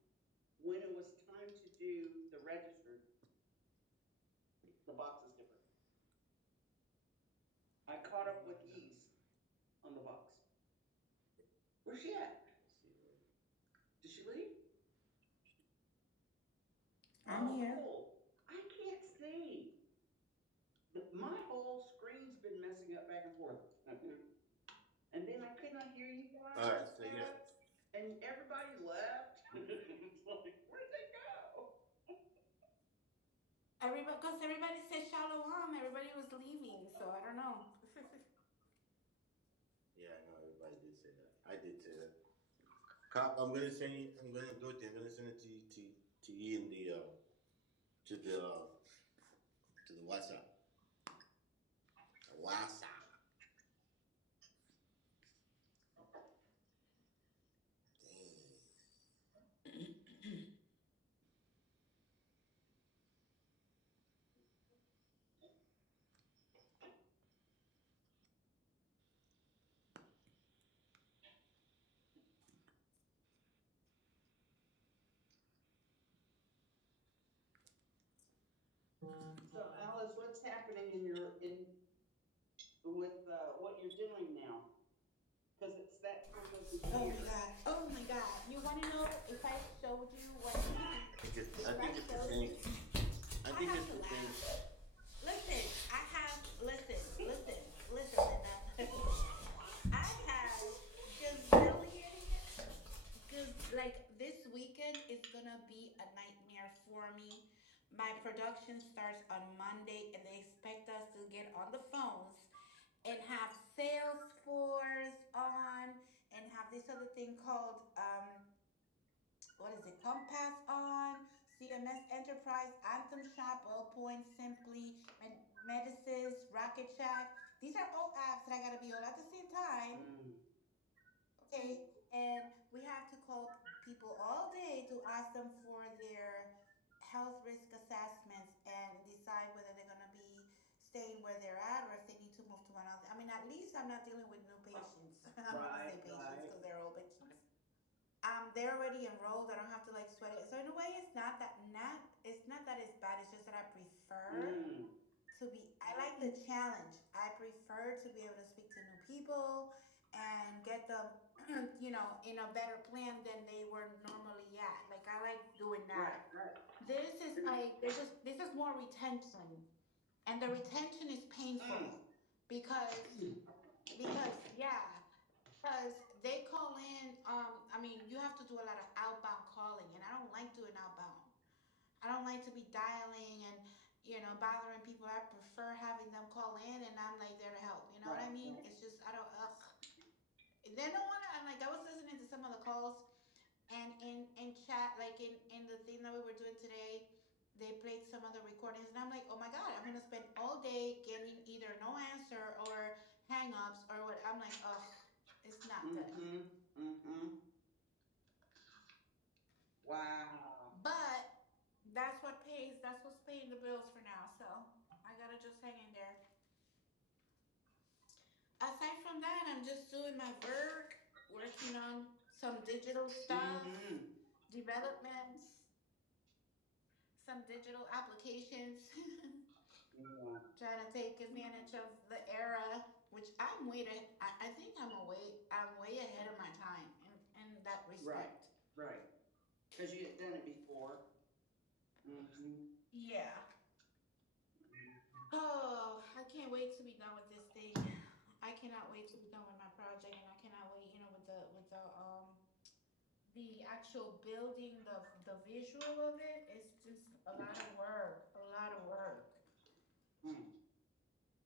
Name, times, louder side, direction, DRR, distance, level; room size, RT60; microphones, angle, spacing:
voice 1, 0.6-3.0 4.9-5.3 7.9-8.9 9.8-10.2 11.9-12.5 14.0-14.5 17.2-18.0 18.5-19.6 20.9-23.6 23.9-24.2 25.1-27.4 27.9-31.6 32.1-32.2 36.7-37.0 52.0-52.1 56.0-56.2 59.3-59.4 65.4-65.5 66.8-66.9 71.2-71.3 79.0-81.7 82.6-84.6 85.6-87.3 90.6-91.2 97.2-97.3 98.9-99.8 100.2-101.3 113.3-113.4 116.9-117.0 120.2-120.4 125.6-125.7 127.4-127.5 129.9-130.4 133.6-133.8 144.7-144.9 145.5-146.5 154.3-154.9 158.7-159.0 165.9-166.9 167.8-168.0 171.6-171.9 172.9-173.0 173.9-174.5 175.5-175.6 188.0-188.6 199.8-199.9 205.6-206.5 206.8-207.3 208.5-209.0 209.8-210.7 220.4-220.6 221.1-221.7 223.1-224.0 229.5-229.6 229.9-230.5 238.0-238.3 238.8-239.0 239.7-241.0 242.0-242.6 244.6-245.3 247.7-248.0 250.6-250.7 255.0-255.1 255.8-255.9 257.3-257.6 260.2-260.5, right 2 dB, 90° right, 2 dB, 0.7 m, -49 dB
voice 2, 12.8-13.2 26.5-27.3 40.0-42.1 42.7-42.8 43.1-45.9 46.2-47.1 48.1-49.4 49.9-50.4 52.2-53.0 58.0-58.6 91.2-92.6 93.1-94.4, right 3 dB, 60° right, 8 dB, 0.3 m, -46 dB
voice 3, 17.3-17.8 33.8-38.2 59.6-60.5 86.9-91.1 91.8-92.6 93.5-94.3 95.2-100.7 101.1-102.4 103.3-116.0 116.3-118.4 119.6-121.2 121.5-127.3 127.6-130.1 131.5-131.8 132.1-133.5 133.9-136.5 137.0-140.4 140.9-147.3 148.2-154.6 155.3-161.1 161.4-166.2 166.8-169.6 170.3-172.0 172.5-173.3 174.0-175.0 175.6-181.2 182.0-189.7 190.6-193.0 193.4-193.5 193.7-197.0 197.5-204.9 205.4-206.1 210.7-211.2 211.8-214.7 215.0-216.2 218.6-220.8 221.3-222.1 222.3-223.7 224.5-225.5 227.3-229.4 229.7-229.8 230.6-238.2 239.7-239.8 242.9-243.5 245.3-247.8 248.4-252.4 253.3-259.3, left 3 dB, 55° left, 5 dB, 0.4 m, -46 dB
sound 1, 86.2-104.0, equal, 10° left, 0.6 m, -42 dB
2.8 x 2.1 x 3.9 m, 0.67 s
head